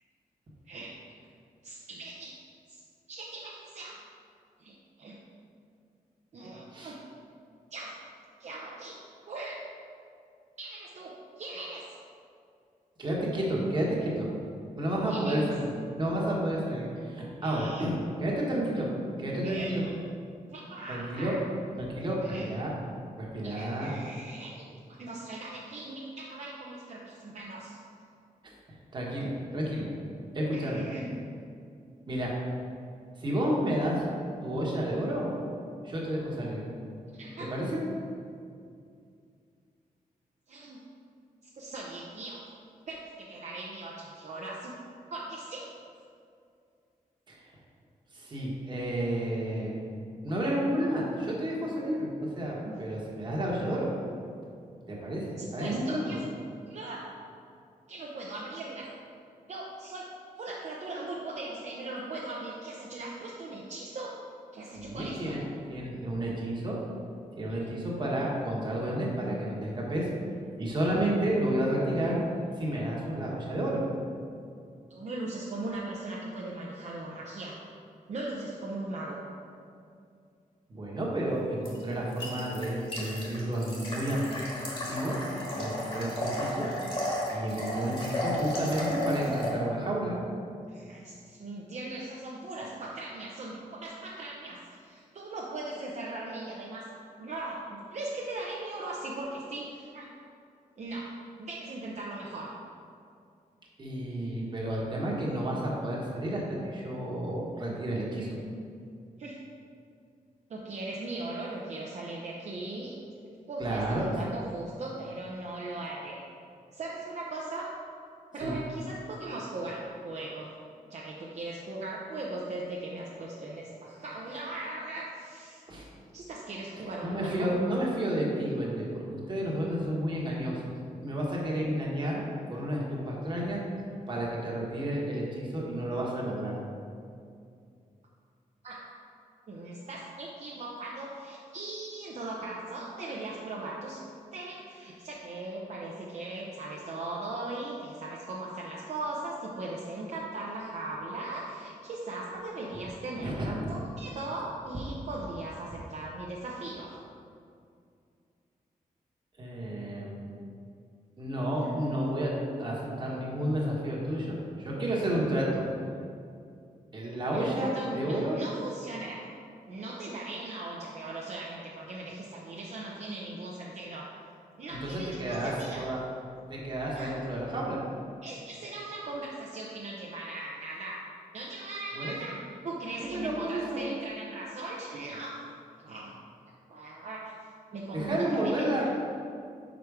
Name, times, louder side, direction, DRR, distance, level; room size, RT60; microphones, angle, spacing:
voice 1, 1.6-2.4 2.7-2.8 3.1-4.0 4.6-5.2 6.3-7.0 7.7-8.0 8.4-9.5 10.6-12.0 15.1-15.4 17.4-17.9 19.4-19.9 20.5-21.4 22.2-22.5 23.4-27.8 30.5-31.1 37.1-37.6 40.5-40.8 41.6-42.4 42.9-44.7 45.1-45.7 52.6-52.8 55.4-56.2 56.7-57.1 57.9-58.9 59.5-60.1 60.4-64.1 64.5-65.4 74.9-77.6 78.1-79.2 90.7-96.9 97.2-100.1 100.8-101.1 101.4-102.5 109.2-109.4 110.5-113.0 113.5-116.2 116.7-117.7 118.3-120.5 120.9-125.6 126.1-127.5 138.6-138.8 139.5-144.0 144.3-157.0 161.6-161.7 167.3-169.3 169.7-174.2 174.6-175.8 177.0-177.1 178.2-181.1 181.3-182.4 182.6-185.3 185.8-186.1 186.7-188.9, right 2 dB, 50° right, -4 dB, 0.7 m, -39 dB
voice 2, 13.0-14.3 14.8-18.9 19.2-19.8 20.9-21.3 21.8-22.7 23.2-23.9 28.4-28.5 28.9-29.9 30.3-30.8 32.1-32.4 33.2-34.1 34.4-35.3 35.8-36.6 37.5-37.8 47.3-47.5 48.1-49.8 50.2-53.9 54.9-56.1 64.7-65.4 65.7-66.8 67.4-70.1 70.6-72.2 72.6-73.8 80.7-84.2 84.7-86.7 87.3-90.2 103.8-108.4 113.6-114.1 118.4-118.6 125.7-125.9 127.0-130.6 131.0-133.6 134.1-136.5 153.2-153.7 159.4-160.3 161.2-165.6 166.9-168.4 174.7-175.5 175.8-176.0 176.5-177.8 181.9-182.2 183.0-183.8 187.9-188.9, right 1 dB, 30° right, -4 dB, 1.2 m, -31 dB
sound 1, 81.7-89.5, left 1 dB, 35° left, 1.5 m, -34 dB
5.8 x 5.1 x 4.7 m, 2.4 s
wide cardioid pair, 180°, 15 cm